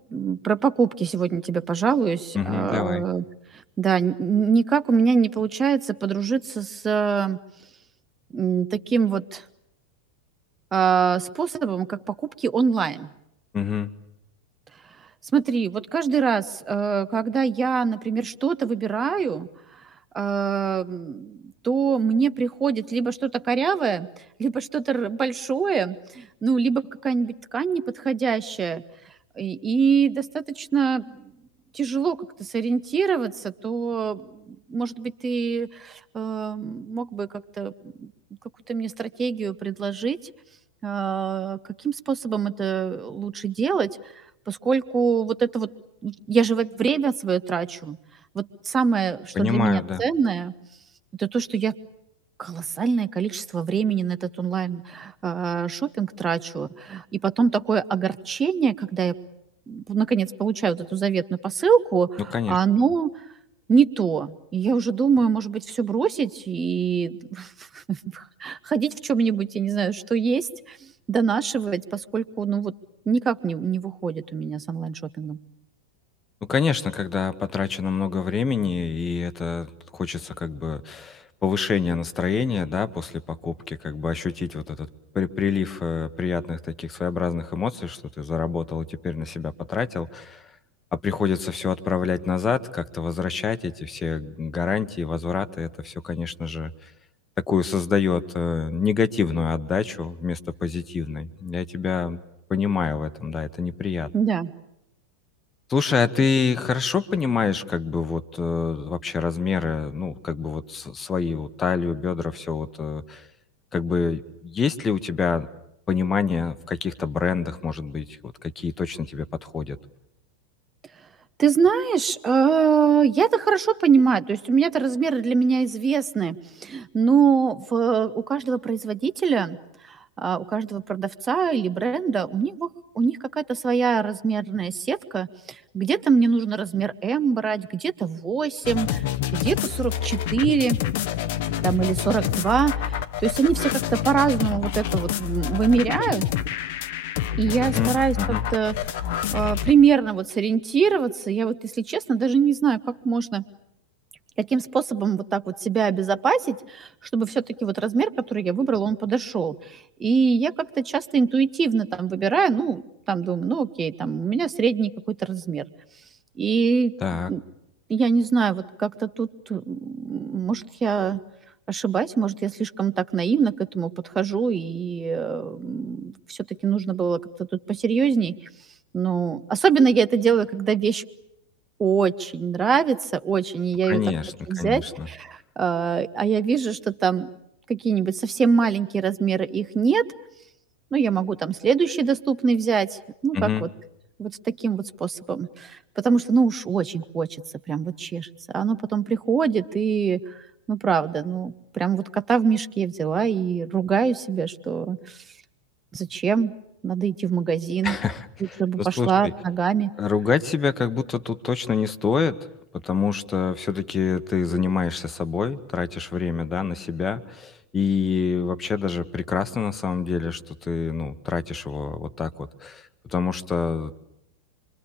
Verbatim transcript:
М, про покупки сегодня тебе пожалуюсь. Мгм. Давай. А, да, н н никак у меня не получается подружиться с, м, таким вот а, способом, как покупки онлайн. Мгм. Смотри, вот каждый раз, э, когда я, например, что-то выбираю, ам, то мне приходит либо что-то корявое, либо что-то р большое, ну, либо какая-нибудь ткань неподходящая. И и достаточно тяжело как-то сориентироваться. То, может быть, ты, а, мог бы как-то, м, какую-то мне стратегию предложить, а, каким способом это лучше делать, поскольку вот это вот м, я же вот время свое трачу. Вот самое, что для меня Понимаю, да. ценное- это то, что я колоссальное количество времени на этот онлайн, а, шопинг трачу. И потом такое огорчение, когда я, м, наконец получаю вот эту заветную посылку, Ну, а конечно. оно не то. И я уже думаю, может быть, всё бросить и ходить в чём-нибудь, я не знаю, что есть, донашивать, поскольку, ну, вот никак не не выходит у меня с онлайн-шоппингом. Ну, конечно, когда потрачено много времени, и это хочется как бы повышения настроения, да, после покупки, как бы ощутить вот этот при прилив, э, приятных таких своеобразных эмоций, что ты заработал и теперь на себя потратил, а приходится всё отправлять назад, как-то возвращать эти все гарантии, возвраты. Это всё, конечно же, такую создаёт, э, негативную отдачу вместо позитивной. Я тебя понимаю в этом, да, это неприятно. Да. Слушай, а ты хорошо понимаешь, как бы вот, э, вообще размеры, ну, как бы вот с свои вот талию, бедра, всё вот, э, как бы есть ли у тебя понимание в каких-то брендах, может быть, вот какие точно тебе подходят? Ты знаешь, а, я-то хорошо понимаю, то есть у меня-то размеры для меня известны, но в у каждого производителя, а, у каждого продавца или бренда, у него у них какая-то своя размерная сетка. Где-то мне нужно размер эм брать, где-то восемь, где-то сорок четыре там или сорок два. То есть они все как-то по-разному вот это вот, м, вымеряют. И я Мгм, стараюсь мгм. как-то, а, примерно вот сориентироваться. Я вот, если честно, даже не знаю, как можно, каким способом вот так вот себя обезопасить, чтобы всё-таки вот размер, который я выбрала, он подошёл. И я как-то часто интуитивно там выбираю, ну, там думаю: "Ну, окей, там у меня средний какой-то размер". И, Так. м, я не знаю, вот как-то тут, м, может, я ошибаюсь, может, я слишком так наивно к этому подхожу, и, м, всё-таки нужно было как-то тут посерьёзней. Но особенно я это делаю, когда вещь очень нравится, очень, и Ну, я её так конечно, хочу взять, конечно. а, а я вижу, что там какие-нибудь совсем маленькие размеры, их нет. Ну, я могу там следующий доступный взять. Ну, как вот, Мгм. вот с таким вот способом. Потому что, ну, уж очень хочется, прям вот чешется. А оно потом приходит и, ну, правда, ну, прям вот кота в мешке взяла и ругаю себя, что зачем, надо идти в магазин, лучше бы Ну, пошла слушай, ногами. ругать себя как будто тут точно не стоит, потому что всё-таки ты занимаешься собой, тратишь время, да, на себя. И вообще даже прекрасно на самом деле, что ты, ну, тратишь его вот так вот. Потому что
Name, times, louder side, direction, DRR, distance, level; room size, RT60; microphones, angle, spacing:
voice 1, 0.0-3.2 3.5-7.4 8.3-9.4 10.7-13.1 15.3-19.5 20.1-21.4 21.6-24.1 24.4-28.8 29.4-31.2 31.7-34.2 34.7-37.3 37.6-37.7 38.0-38.1 38.7-40.2 40.8-41.6 41.8-43.9 44.5-45.7 46.0-48.0 48.3-50.5 51.2-51.7 52.4-59.1 59.7-63.1 63.7-70.8 71.1-72.7 73.1-75.4 104.1-104.5 121.4-129.6 129.8-132.7 132.9-139.0 139.3-140.8 141.6-146.2 147.4-148.7 149.3-153.4 154.4-162.8 163.1-165.7 166.4-166.9 167.3-167.4 167.9-171.2 171.7-178.3 178.9-181.0 181.8-184.0 184.5-187.3 187.7-190.1 190.9-193.7 194.2-197.3 197.7-200.4 200.7-205.2 205.9-206.5 206.8-208.0 208.4-209.9, right 6 dB, 20° right, 12 dB, 1.0 m, -24 dB
voice 2, 2.3-3.0 13.5-13.9 49.3-50.0 62.3-62.6 76.4-84.9 85.1-90.4 90.9-96.9 97.5-102.2 102.5-104.1 105.7-113.3 113.7-115.5 115.9-119.8 147.6-148.4 167.0-167.3 183.9-185.1 193.3-193.6 207.8-209.3 210.0-212.4 212.8-224.0, left 5 dB, 20° left, 15 dB, 1.2 m, -26 dB
sound 1, 138.6-149.7, left 10 dB, 50° left, 1.0 m, -27 dB
26.5 x 24.0 x 8.6 m, 0.79 s
figure-of-eight pair, 90°, 0 cm